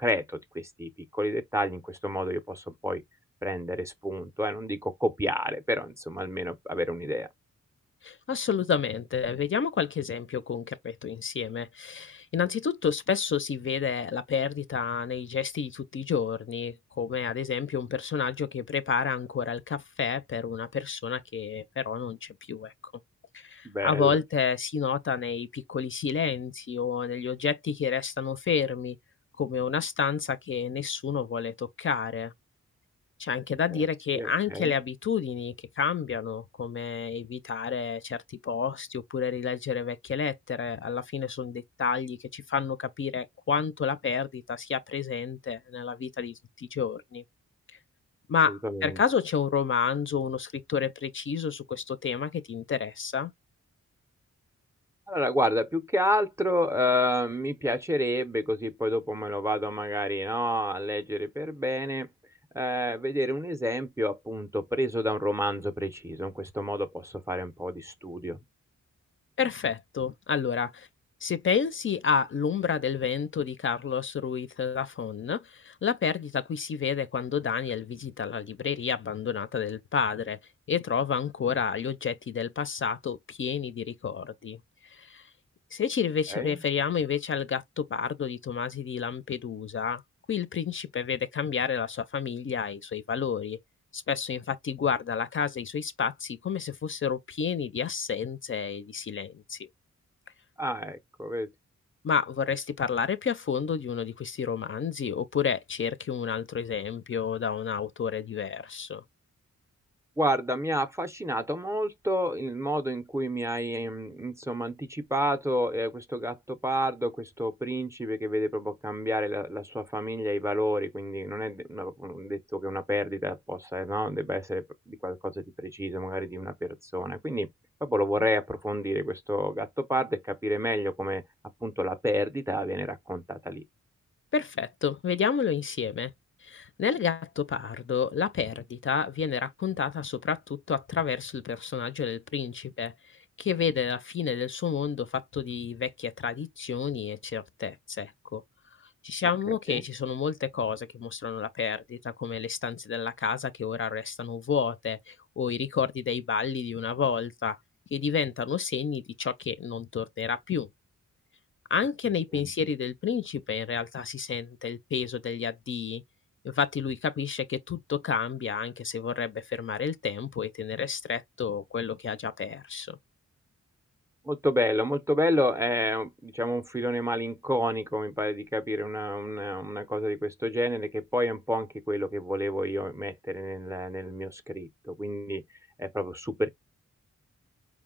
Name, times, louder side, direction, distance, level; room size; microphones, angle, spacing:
voice 1, 0.0-3.0 3.4-7.3 23.6-24.2 33.7-33.8 34.1-34.7 48.5-49.0 55.1-62.1 62.5-68.4 86.3-86.6 100.6-101.5 110.2-127.5 127.8-131.2 131.6-133.6 149.7-149.8 162.3-162.5 174.2-185.4 185.8-186.5, equal, 10° right, 0.5 m, -30 dB
voice 2, 8.0-22.7 23.3-29.0 29.4-32.3 33.2-47.2 48.3-53.3 69.4-70.9 71.2-80.4 80.7-84.6 84.8-85.3 85.7-90.0 90.3-93.6 93.9-99.7 102.0-109.0 134.3-136.1 136.4-142.9 143.4-148.4 149.0-157.6 157.9-160.7 161.7-166.0 166.4-173.0, left 7 dB, 45° left, 0.4 m, -30 dB
4.8 x 2.0 x 3.6 m
wide cardioid pair, 165°, 30 cm